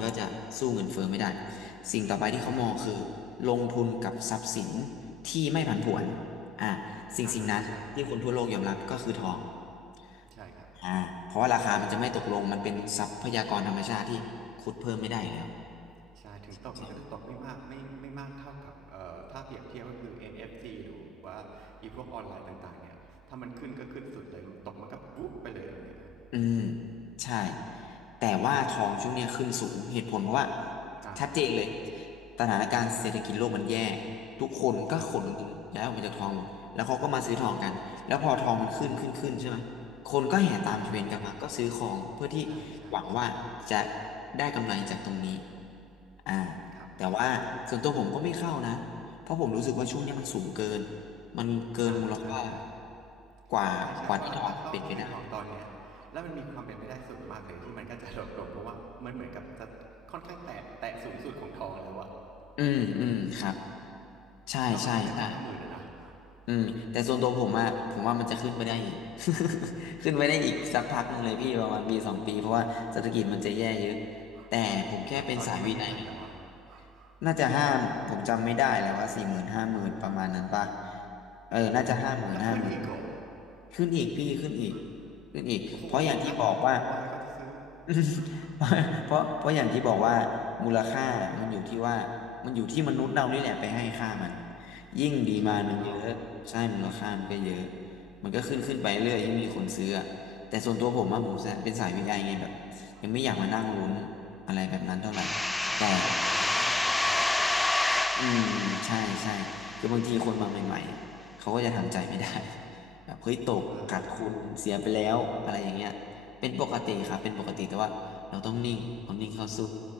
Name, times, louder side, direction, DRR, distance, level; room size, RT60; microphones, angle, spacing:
voice 1, 0.0-3.1 3.4-4.9 5.2-6.2 6.6-7.6 8.0-9.4 10.8-14.2 14.6-15.5 26.3-26.8 27.2-27.6 27.8-27.9 28.2-30.6 31.2-32.1 32.4-34.0 34.4-36.5 36.7-39.7 40.0-43.4 43.6-43.9 44.3-45.4 46.3-46.6 47.0-48.8 49.3-50.9 51.3-52.6 53.5-55.1 62.6-63.6 64.5-65.4 66.5-74.0 74.5-76.0 77.2-81.0 81.5-82.7 83.7-84.8 85.3-86.8 87.9-92.1 92.4-96.2 96.4-97.7 98.2-100.1 100.5-104.1 104.5-105.3 105.8-106.1 108.2-111.0 111.4-112.5 113.1-116.0 116.4-119.7, left 9 dB, 70° left, 7 dB, 1.5 m, -30 dB
voice 2, 7.2-7.9 10.3-10.7 16.1-26.1 31.0-31.3 35.0-35.1 40.8-41.1 42.5-43.3 46.7-46.9 51.4-51.5 51.8-52.7 53.8-59.7 60.1-62.1 64.7-66.2 66.5-66.6 67.7-67.8 70.6-70.7 71.1-71.2 71.7-71.9 74.3-74.8 75.1-77.3 79.0-79.2 79.7-80.2 81.5-81.9 82.3-83.2 84.7-84.8 85.7-86.3 86.8-87.6 88.2-88.3 89.2-89.3 91.1-91.8 93.4-93.5 94.1-94.3 95.4-96.1 102.3-102.4 102.9-103.3 105.6-107.5 113.0-113.2 113.7-114.2 118.5-118.6, right 5 dB, 60° right, 1 dB, 3.1 m, -43 dB
sound 1, 105.1-110.7, left 2 dB, 15° left, 0.9 m, -29 dB
21.5 x 19.0 x 6.7 m, 2.7 s
hypercardioid pair, 60°, 0 cm